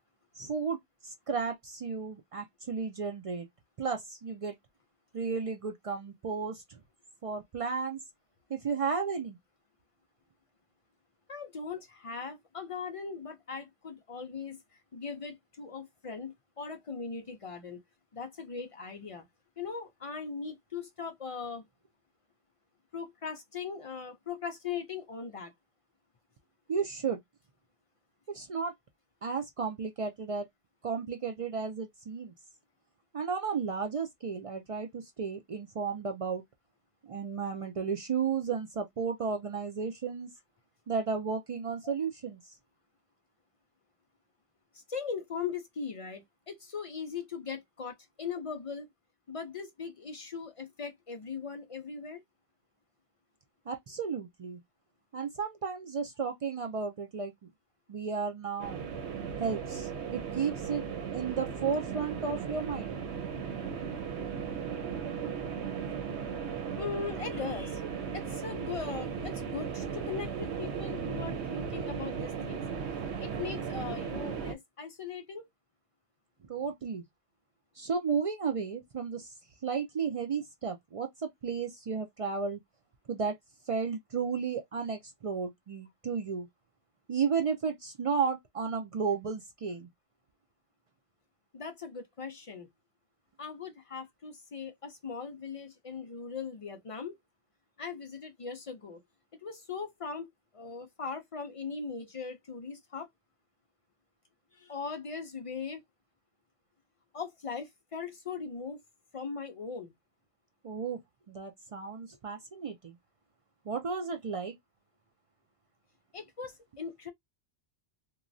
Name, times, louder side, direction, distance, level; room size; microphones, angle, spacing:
voice 1, 0.4-0.8 1.0-3.5 3.8-4.5 5.1-6.8 7.2-8.0 8.5-9.4 26.7-27.2 28.3-28.7 29.2-30.5 30.8-32.3 33.1-36.4 37.0-40.3 40.9-42.6 53.7-54.6 55.1-57.5 57.9-58.8 59.4-60.8 61.1-62.9 65.8-65.9 76.5-77.0 77.8-79.3 79.6-82.6 83.1-83.3 83.7-86.5 87.1-89.9 110.6-111.0 111.3-113.0 113.7-114.5, right 5 dB, 60° right, 0.3 m, -33 dB
voice 2, 11.3-17.8 18.1-19.2 19.6-21.6 22.9-25.5 44.7-48.9 49.3-52.2 66.7-67.9 68.1-72.6 73.2-75.5 91.5-92.7 93.4-97.2 97.8-99.0 99.4-103.1 104.5-105.8 107.1-108.8 109.1-109.9 116.1-117.1, left 5 dB, 55° left, 0.4 m, -39 dB
sound 1, 58.6-74.5, right 6 dB, 80° right, 1.0 m, -36 dB
3.0 x 2.2 x 2.6 m
omnidirectional pair, 1.1 m